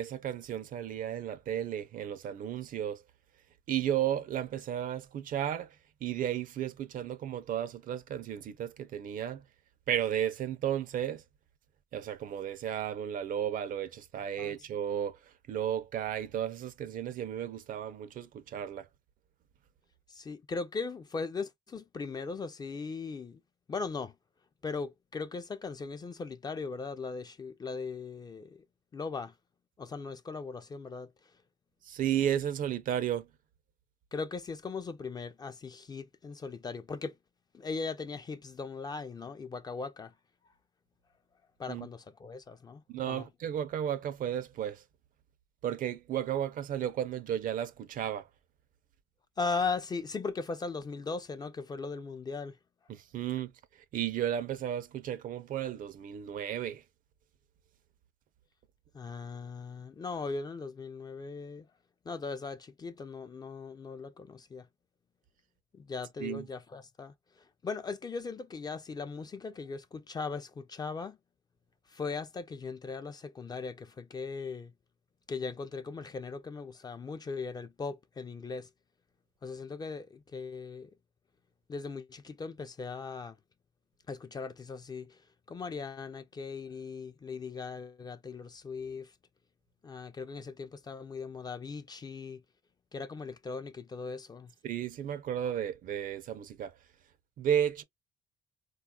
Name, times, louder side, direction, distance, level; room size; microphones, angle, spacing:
voice 1, 0.0-3.0 3.7-5.7 6.0-9.4 9.9-11.2 11.9-15.2 15.5-18.9 31.9-33.3 41.7-41.9 42.9-44.8 45.6-48.2 52.9-53.5 53.9-56.8 66.2-66.4 94.6-96.7 97.4-97.8, right 10 dB, 55° right, 0.5 m, -33 dB
voice 2, 20.1-23.4 23.7-24.2 24.6-28.6 28.9-29.3 29.8-31.1 34.1-37.2 37.5-40.1 41.6-42.8 43.1-43.3 49.4-52.6 58.9-61.7 62.1-64.7 65.7-71.2 71.9-74.7 75.3-78.7 79.4-80.9 81.7-83.4 84.1-85.2 85.5-89.1 89.8-92.4 92.9-94.5, left 4 dB, 25° left, 0.4 m, -39 dB
4.0 x 2.3 x 2.2 m
cardioid pair, 110°, 17 cm